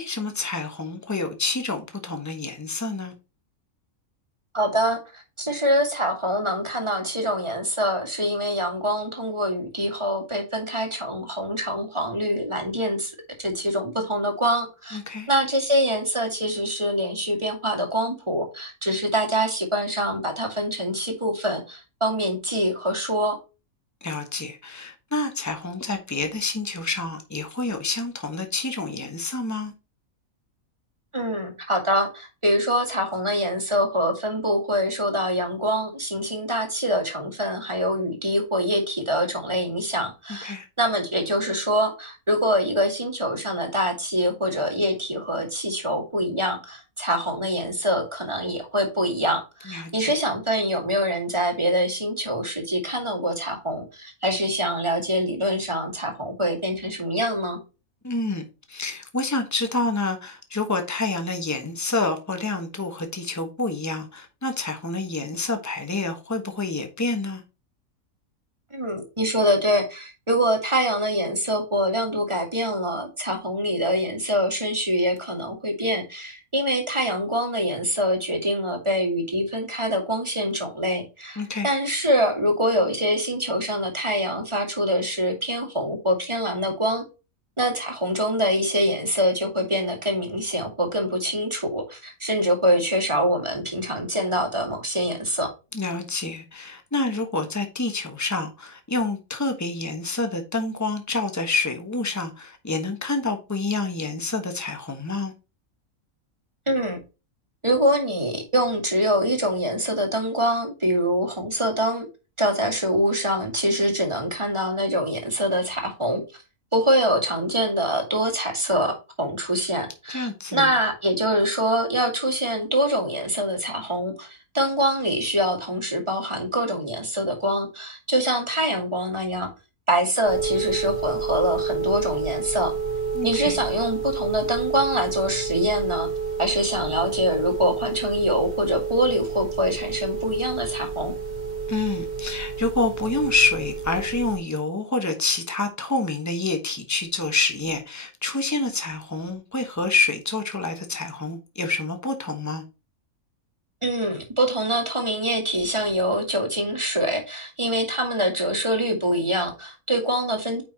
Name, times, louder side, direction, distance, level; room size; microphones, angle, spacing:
voice 1, 0.0-3.1 14.9-15.3 24.0-29.7 40.4-40.7 49.7-50.1 58.0-67.4 81.4-81.7 95.7-105.3 120.1-120.7 133.1-133.5 141.7-152.6, left 3 dB, 10° left, 1.4 m, -27 dB
voice 2, 4.5-13.1 13.4-15.0 15.3-23.4 31.1-57.6 68.7-87.0 87.6-95.5 106.7-107.0 107.6-112.1 112.4-116.4 116.7-129.5 129.9-132.7 133.2-136.1 136.4-141.1 153.8-160.6, equal, 20° right, 2.3 m, -24 dB
sound 1, 130.2-144.4, right 5 dB, 45° right, 2.0 m, -30 dB
9.7 x 5.4 x 3.0 m
omnidirectional pair, 1.5 m